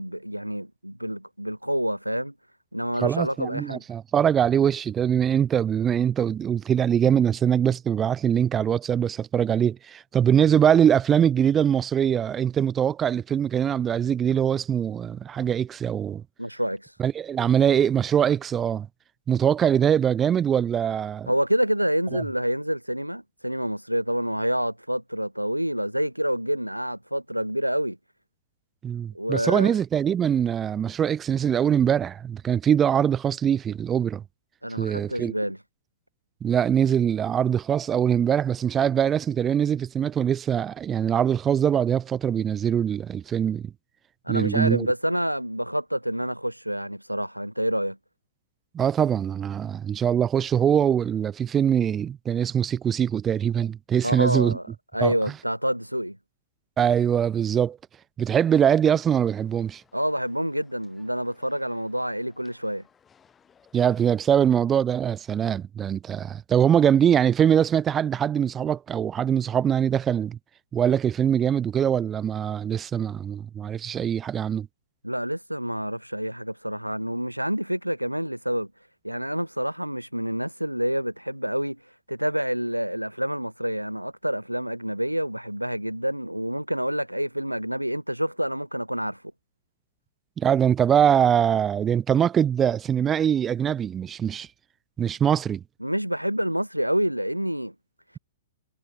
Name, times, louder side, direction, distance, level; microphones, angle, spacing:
voice 1, 0.0-2.3 2.7-3.8 16.4-16.9 21.3-28.0 29.1-29.7 34.6-35.6 44.2-48.0 54.0-54.6 54.9-56.2 59.9-62.8 75.0-78.7 79.0-81.8 82.1-89.2 95.8-97.7, equal, 90° right, 0.8 m, -27 dB
voice 2, 3.0-16.2 17.0-18.9 19.3-21.3 22.1-22.2 28.8-34.2 34.8-35.3 36.4-43.7 44.3-44.9 48.7-54.6 55.0-55.1 56.8-57.8 58.2-59.8 63.7-70.4 70.7-74.7 90.4-94.5 95.0-95.6, right 8 dB, 20° right, 0.3 m, -23 dB
sound 1, 58.2-64.6, left 7 dB, 15° left, 6.5 m, -62 dB
figure-of-eight pair, 110°, 0 cm